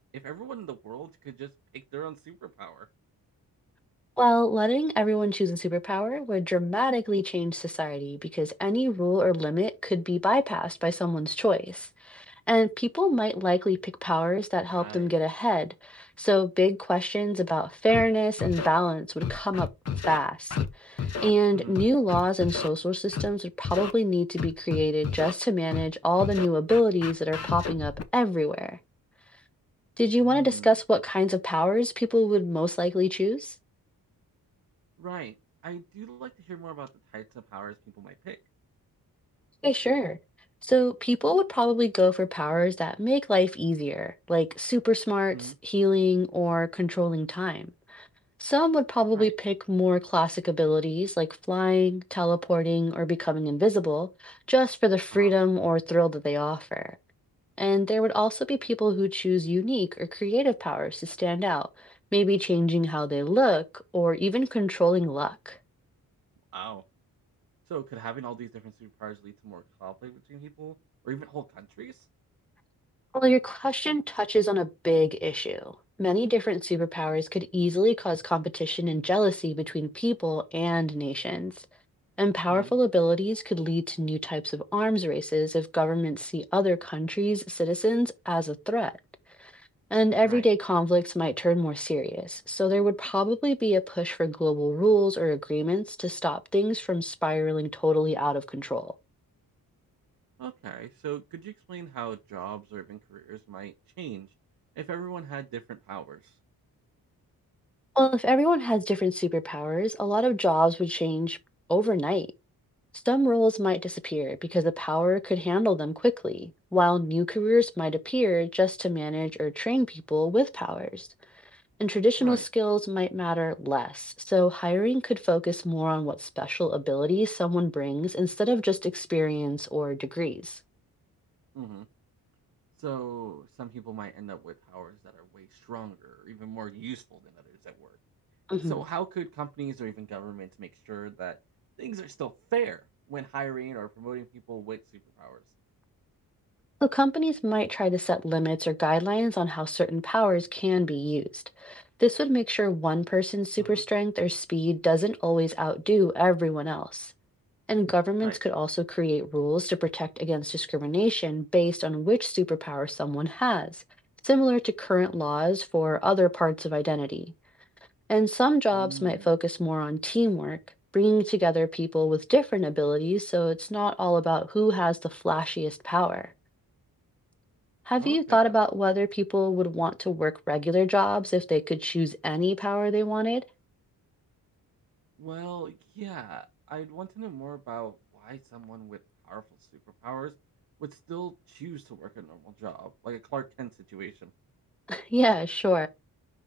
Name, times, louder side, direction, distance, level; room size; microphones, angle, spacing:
voice 1, 0.1-2.9 14.7-15.1 21.5-21.7 30.2-30.7 35.0-35.4 35.6-38.4 45.3-45.6 49.1-49.3 55.1-55.3 66.5-66.8 67.7-70.7 71.0-72.1 82.5-82.7 90.2-90.5 100.4-104.3 104.8-106.4 122.2-122.4 131.5-131.9 132.8-137.9 138.6-141.4 141.8-142.8 143.1-144.8 145.2-145.4 153.6-153.8 158.2-158.4 168.7-169.3 178.0-178.5 185.2-189.0 189.3-189.7 190.0-190.3 190.8-194.3, right 9 dB, 65° right, 0.8 m, -38 dB
voice 2, 4.2-19.7 20.0-20.5 20.8-28.8 30.0-33.5 39.6-40.2 40.6-48.1 48.4-56.9 57.6-61.7 62.1-65.6 73.1-75.6 76.0-81.5 82.2-88.9 89.4-89.5 89.9-98.9 108.0-111.4 111.7-112.3 113.0-121.1 121.8-130.6 138.5-138.8 146.8-157.1 157.7-163.8 164.2-167.3 168.1-170.6 170.9-176.3 177.9-183.4 194.9-195.9, equal, 5° left, 0.9 m, -25 dB
Scratching (performance technique), 17.9-18.0 18.4-18.7 19.2-20.2 20.5-20.7 21.0-21.3 21.7-22.7 23.1-23.3 23.6-23.9 24.4-25.3 25.7-25.9 26.2-28.0, left 6 dB, 45° left, 0.8 m, -31 dB
5.4 x 3.7 x 4.6 m
cardioid pair, 110°, 37 cm